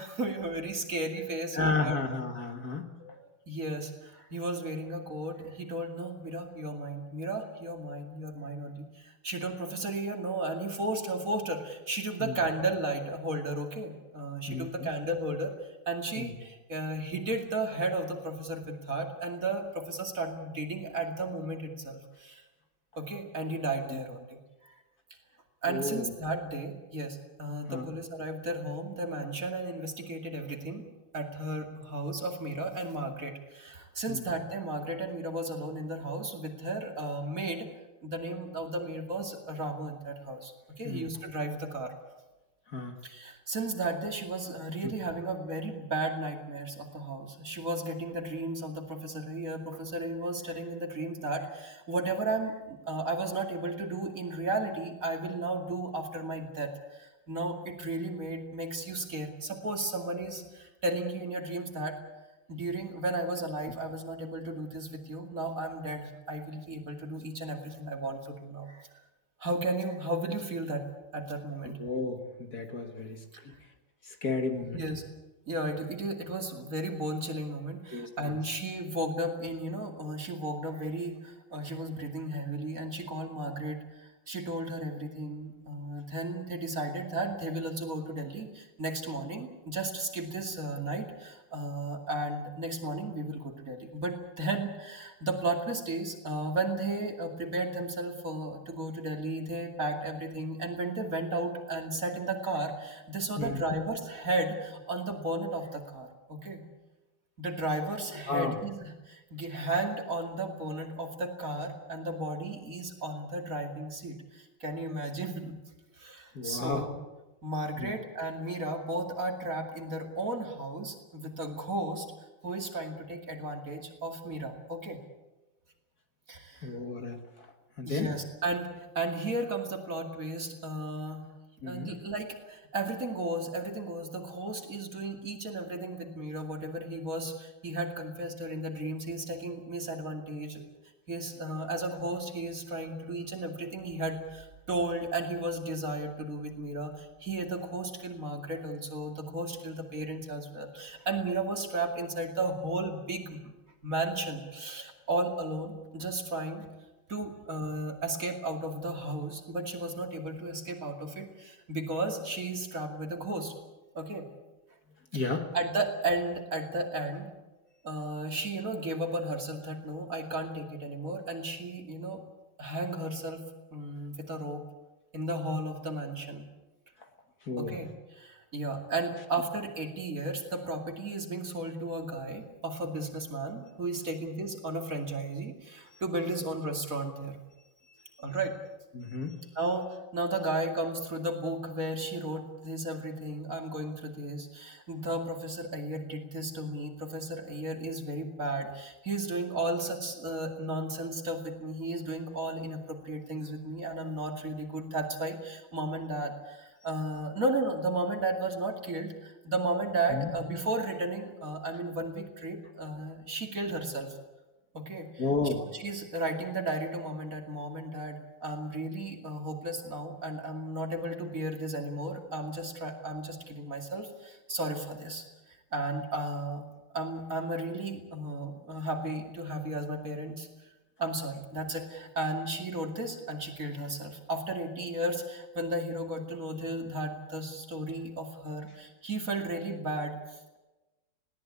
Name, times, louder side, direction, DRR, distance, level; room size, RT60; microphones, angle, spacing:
voice 1, 0.0-2.0 3.0-15.5 15.9-22.4 23.0-24.4 24.6-24.7 25.6-30.8 31.1-37.7 38.0-41.9 43.0-61.9 62.5-68.9 69.4-70.8 71.1-71.8 74.7-75.0 75.5-106.6 107.4-115.6 116.0-117.0 117.4-122.1 122.4-125.0 126.3-126.7 127.8-131.3 131.6-140.7 141.1-153.5 153.8-156.7 157.1-163.5 163.9-164.3 165.1-167.3 167.8-172.2 172.6-173.4 173.7-174.6 175.1-176.5 177.6-187.4 188.2-188.6 189.5-214.2 214.7-215.2 215.7-226.7 226.9-230.5 231.0-240.2, right 2 dB, 40° right, 4 dB, 2.8 m, -34 dB
voice 2, 1.5-2.9 12.2-12.4 14.5-14.9 16.2-16.3 25.7-26.1 27.7-27.9 34.1-34.3 40.8-41.1 42.7-43.0 44.8-44.9 71.6-73.5 74.0-74.8 77.9-78.4 103.4-103.6 108.3-108.6 116.4-116.9 117.8-118.0 126.6-127.5 127.8-128.1 131.6-132.0 165.1-165.5 177.4-177.8 188.9-189.4 210.1-210.3 215.2-215.7, left 3 dB, 50° left, 5 dB, 2.1 m, -33 dB
21.0 x 18.0 x 8.5 m, 1.1 s
omnidirectional pair, 2.2 m